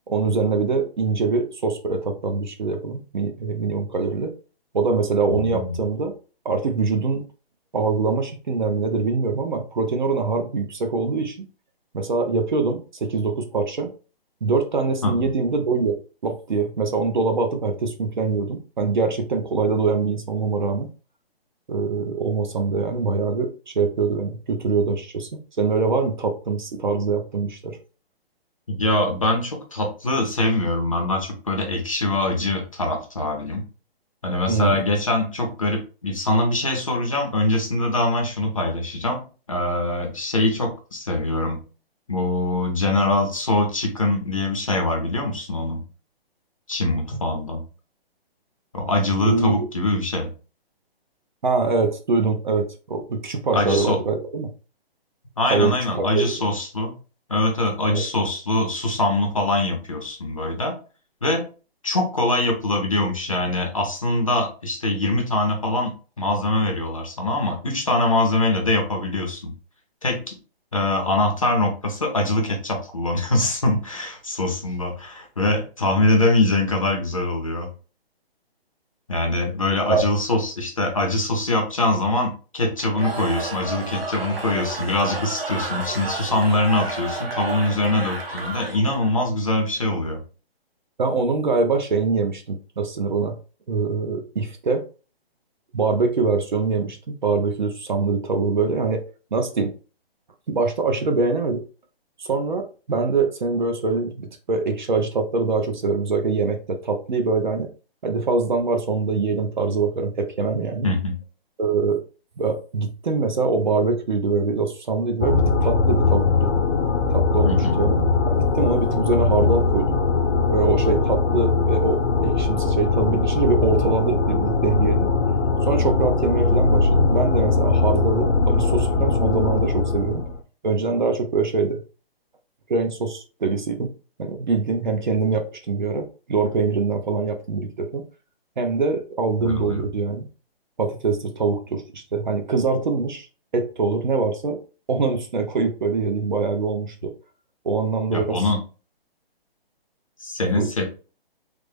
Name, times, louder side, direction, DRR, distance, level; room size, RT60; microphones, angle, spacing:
voice 1, 0.1-4.3 4.7-6.1 6.4-7.2 7.7-11.4 11.9-13.9 14.4-15.9 16.2-20.9 21.7-27.8 34.5-34.8 49.2-49.7 51.4-54.5 55.5-56.2 57.9-58.0 79.9-80.0 91.0-93.4 93.7-94.8 95.7-99.0 99.3-99.7 100.5-101.6 102.2-107.7 108.0-110.9 111.6-112.0 112.4-116.5 117.1-120.0 120.5-125.1 125.7-130.2 130.6-131.8 132.7-133.9 134.2-138.0 138.6-140.3 140.8-143.3 143.5-144.6 144.9-147.1 147.6-148.4 150.5-150.7, right 4 dB, 50° right, 6 dB, 0.5 m, -23 dB
voice 2, 5.3-5.8 15.0-15.3 28.7-33.6 34.2-41.6 42.1-45.8 46.7-47.6 48.7-50.3 53.5-54.0 55.4-57.0 57.3-60.8 61.2-61.5 61.8-69.5 70.0-70.3 70.7-77.7 79.1-90.2 110.8-111.1 117.4-117.8 139.4-139.9 148.1-148.6 150.2-150.8, left 2 dB, 35° left, 2 dB, 0.5 m, -23 dB
Cheering / Crowd, 82.8-89.1, right 3 dB, 70° right, 1.0 m, -31 dB
sound 1, 115.2-130.4, left 4 dB, 90° left, 0.7 m, -20 dB
3.3 x 2.0 x 3.2 m, 0.36 s
hypercardioid pair, 180°, 31 cm